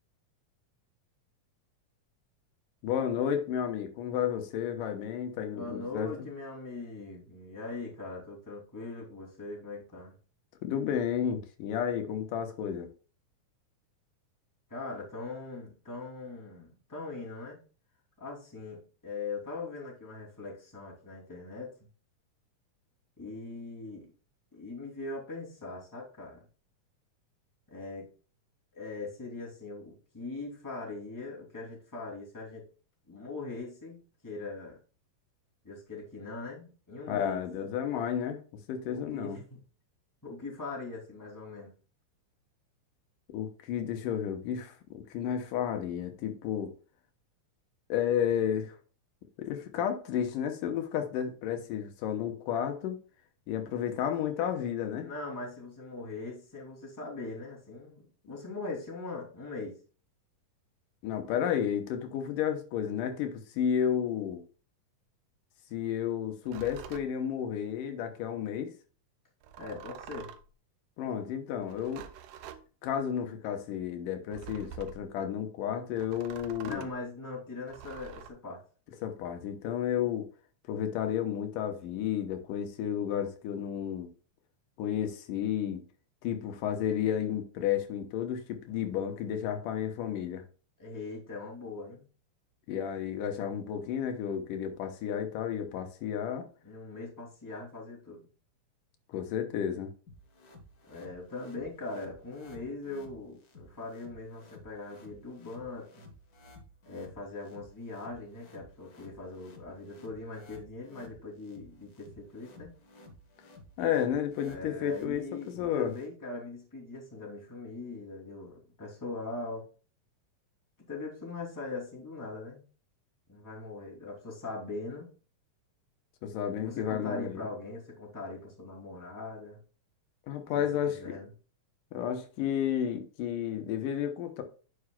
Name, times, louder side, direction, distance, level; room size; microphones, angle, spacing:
voice 1, 2.8-6.1 10.6-12.9 37.1-38.4 38.7-39.4 43.3-46.7 47.9-48.8 49.4-53.0 53.5-55.1 61.0-64.4 65.7-68.7 71.0-72.0 72.8-76.9 79.0-80.3 80.7-84.1 84.8-85.8 86.2-90.4 92.7-96.5 99.1-99.9 113.8-115.9 126.2-127.5 130.3-131.1 131.9-134.4, left 9 dB, 85° left, 2.5 m, -32 dB
voice 2, 5.5-10.1 14.7-17.6 18.2-21.7 23.2-24.1 24.5-26.4 27.7-28.1 28.7-32.7 33.1-34.0 34.2-34.8 35.6-37.4 38.9-39.6 40.2-41.7 55.0-59.8 69.6-70.3 76.6-78.6 90.8-92.0 96.6-98.3 100.8-106.1 106.8-112.7 114.5-119.7 120.9-122.6 123.3-125.1 126.6-129.6 130.5-131.3, left 3 dB, 5° left, 2.3 m, -41 dB
sound 1, 66.4-67.1 69.4-70.5 71.6-72.6 74.3-75.1 76.0-76.9 77.7-78.3, right 8 dB, 80° right, 2.3 m, -46 dB
sound 2, 100.1-116.1, left 2 dB, 60° left, 1.0 m, -55 dB
9.8 x 6.8 x 2.3 m
omnidirectional pair, 3.8 m